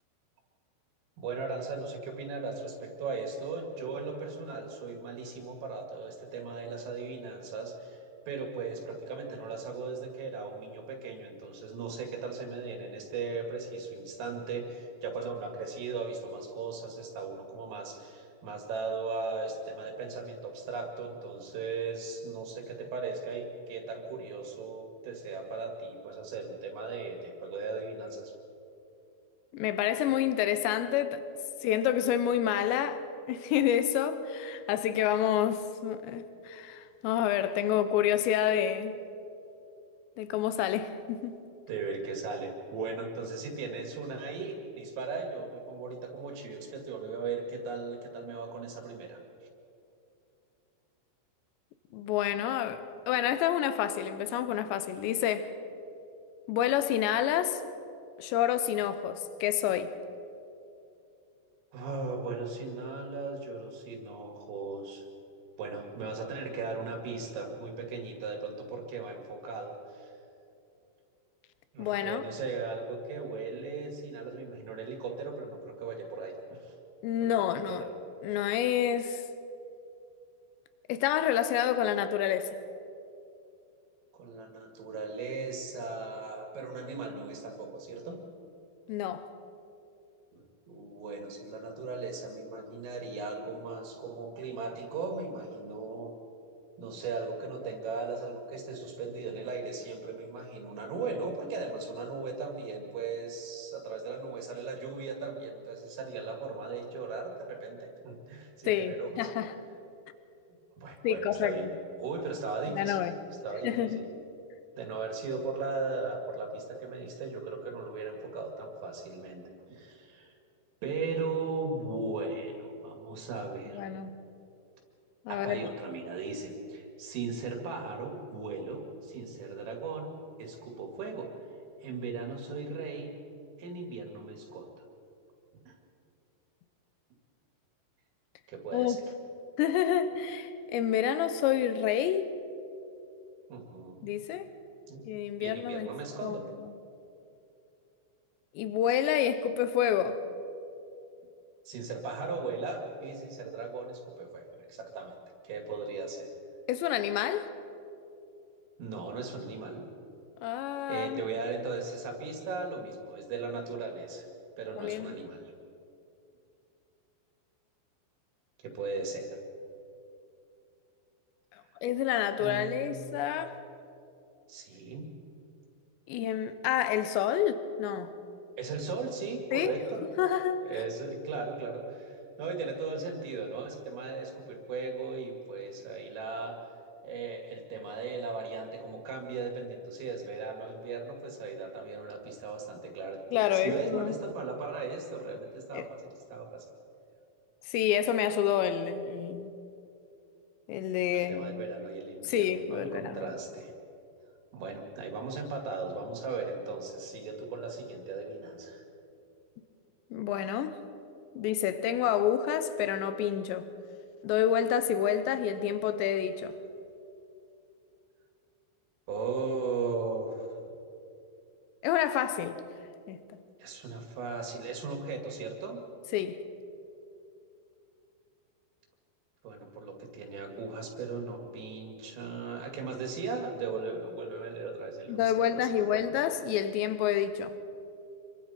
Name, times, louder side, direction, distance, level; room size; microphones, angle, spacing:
voice 1, 1.2-28.3 41.7-49.2 61.7-65.0 65.6-70.1 71.7-76.7 77.2-77.9 84.1-88.2 90.3-96.1 96.8-109.3 110.8-111.7 112.0-113.0 113.4-114.1 114.8-120.3 120.8-123.8 125.3-131.3 131.8-133.1 133.6-134.6 135.7-135.8 138.5-139.0 143.5-144.1 144.9-145.0 145.4-146.5 151.7-155.1 155.4-156.3 158.8-159.8 160.9-164.3 164.6-165.5 168.6-169.4 172.4-173.3 174.5-175.1 178.6-180.1 180.6-186.6 187.0-196.7 201.1-203.7 204.5-208.8 219.1-220.5 223.6-225.8 229.4-236.0, right 4 dB, 75° right, 4.8 m, -37 dB
voice 2, 29.5-31.3 31.6-39.0 40.2-41.4 51.9-55.5 56.5-57.6 58.2-59.9 71.8-72.2 77.0-77.8 78.2-79.2 80.9-82.6 88.9-89.3 108.7-109.5 111.0-111.6 112.8-113.1 113.6-114.0 123.7-124.1 125.3-125.7 138.7-139.0 139.6-142.3 144.0-144.5 145.1-145.9 146.2-146.4 148.6-150.2 156.7-157.5 160.4-161.2 164.8-165.2 171.8-173.6 176.1-178.1 179.5-179.7 180.0-180.7 193.3-194.1 195.7-195.9 197.7-199.5 200.7-201.6 202.2-203.3 210.1-210.8 211.4-213.7 214.2-216.6 221.8-222.6 223.1-223.2 226.1-226.4 235.1-237.5, left 10 dB, 75° left, 2.7 m, -28 dB
27.0 x 23.5 x 4.4 m
omnidirectional pair, 5.9 m